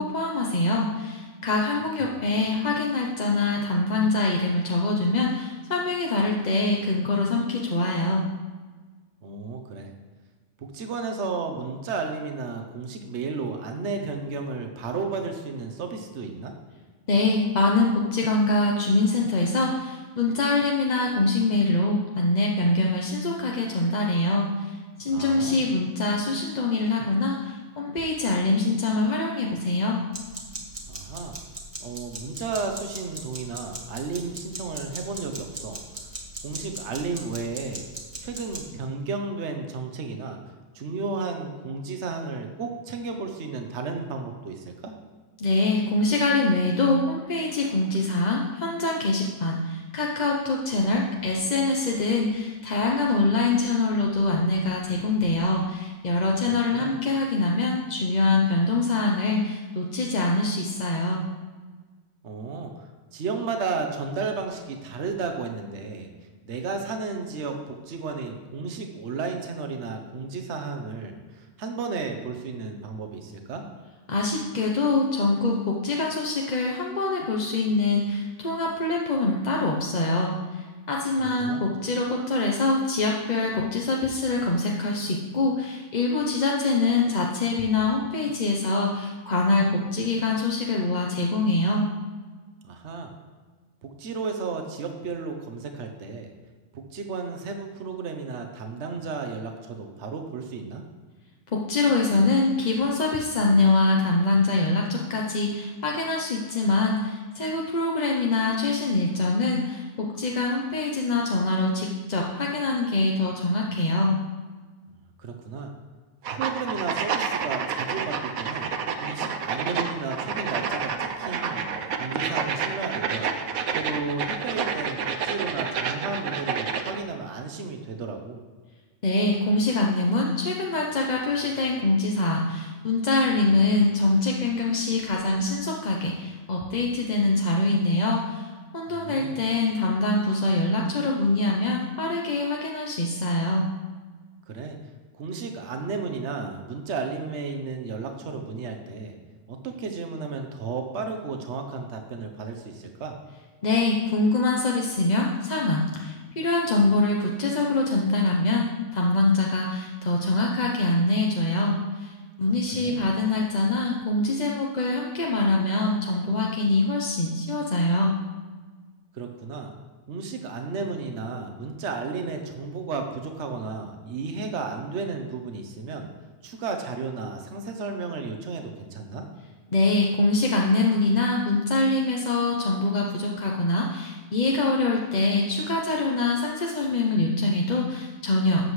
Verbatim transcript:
포함하세요. 각 항목 옆에 확인 날짜나 담당자 이름을 적어두면 설명이 다를 때 근거로 삼기 좋아요. 어, 그래. 복지관에서 문자 알림이나 공식 메일로 안내 변경을 바로 받을 수 있는 서비스도 있나? 네, 많은 복지관과 주민센터에서 문자 알림이나 공식 메일로 안내 변경을 신속하게 전달해요. 신청 시 아, 문자 수신 동의를 하거나 홈페이지 알림 신청을 활용해 보세요. 아하. 어, 문자 수신 동의나 알림 신청을 해본 적이 없어. 공식 알림 외에 최근 변경된 정책이나 중요한 공지사항을 꼭 챙겨볼 수 있는 다른 방법도 있을까? 네, 공식 알림 외에도 홈페이지 공지사항, 현장 게시판, 카카오톡 채널, 에스엔에스 등 다양한 온라인 채널로도 안내가 제공돼요. 여러 채널을 함께 확인하면 중요한 변동사항을 놓치지 않을 수 있어요. 어, 지역마다 전달 방식이 다르다고 했는데, 내가 사는 지역 복지관의 공식 온라인 채널이나 공지사항을 한 번에 볼 수 있는 방법이 있을까? 아쉽게도 전국 복지관 소식을 한 번에 볼 수 있는 통합 플랫폼은 따로 없어요. 하지만 그렇구나. 복지로 포털에서 지역별 복지 서비스를 검색할 수 있고, 일부 지자체는 자체 앱이나 홈페이지에서 관할 복지기관 소식을 모아 제공해요. 아하, 복지로에서 지역별로 검색할 때 복지관 세부 프로그램이나 담당자 연락처도 바로 볼 수 있나? 복지로에서는 기본 서비스 안내와 담당자 연락처까지 확인할 수 있지만, 세부 프로그램이나 최신 일정은 복지관 홈페이지나 전화로 직접 확인하는 게 더 정확해요. 그렇구나. 프로그램이나 서비스가 자주 바뀔 때는 공식 안내문이나 최근 날짜가 찍힌 공지사항이 신뢰하는데, 그래도 헷갈릴 땐 복지로나 정화 문의를 확인하면 안심이 되더라고. 네, 공식 안내문, 최근 날짜가 표시된 공지사, 문자 알림은 정책 변경 시 가장 신속하게 업데이트되는 자료인데요. 혼동될 음, 땐 담당 부서 연락처로 문의하면 빠르게 확인할 수 있어요. 그래. 공식 안내문이나 문자 알림에 있는 연락처로 문의할 때 어떻게 질문하면 더 빠르고 정확한 답변을 받을 수 있을까? 네, 궁금한 서비스명, 상황, 필요한 정보를 구체적으로 전달하면 담당자가 더 정확하게 안내해줘요. 문의 시 그렇구나. 받은 날짜나 공지 제목을 함께 말하면 정보 확인이 훨씬 쉬워져요. 그렇구나. 공식 안내문이나 문자 알림의 정보가 부족하거나 이해가 안 되는 부분이 있으면 추가 자료나 상세 설명을 요청해도 괜찮나? 네, 공식 안내문이나 문자 알림에서 정보가 부족하거나 이해가 어려울 때 추가 자료나 상세 설명을 요청해도 전혀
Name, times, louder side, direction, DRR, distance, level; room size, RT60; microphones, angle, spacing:
voice 1, 0.0-8.2 17.1-30.0 45.4-61.2 74.1-91.9 101.5-114.2 129.0-138.5 138.7-143.6 153.6-162.1 162.4-168.1 179.7-188.7, left 2 dB, 35° left, -1 dB, 0.8 m, -24 dB
voice 2, 9.2-9.9 10.6-16.5 25.1-25.7 30.9-31.4 31.8-35.8 36.4-37.8 38.2-44.9 56.7-56.9 62.2-66.1 66.5-73.6 81.2-81.7 92.6-93.1 93.8-96.3 96.7-100.8 115.2-115.7 116.3-118.7 119.0-121.7 122.0-123.3 123.7-128.4 138.9-139.4 144.5-144.8 145.2-149.2 149.5-153.2 162.8-163.0 169.1-169.7 170.1-176.1 176.4-179.3, right 4 dB, 55° right, 4 dB, 1.2 m, -33 dB
sound 1, 30.1-38.6, right 1 dB, 25° right, 1.4 m, -39 dB
Marker Drawing Noise, 116.2-127.0, right 6 dB, 80° right, 1.2 m, -29 dB
13.0 x 7.7 x 3.2 m, 1.4 s
omnidirectional pair, 1.5 m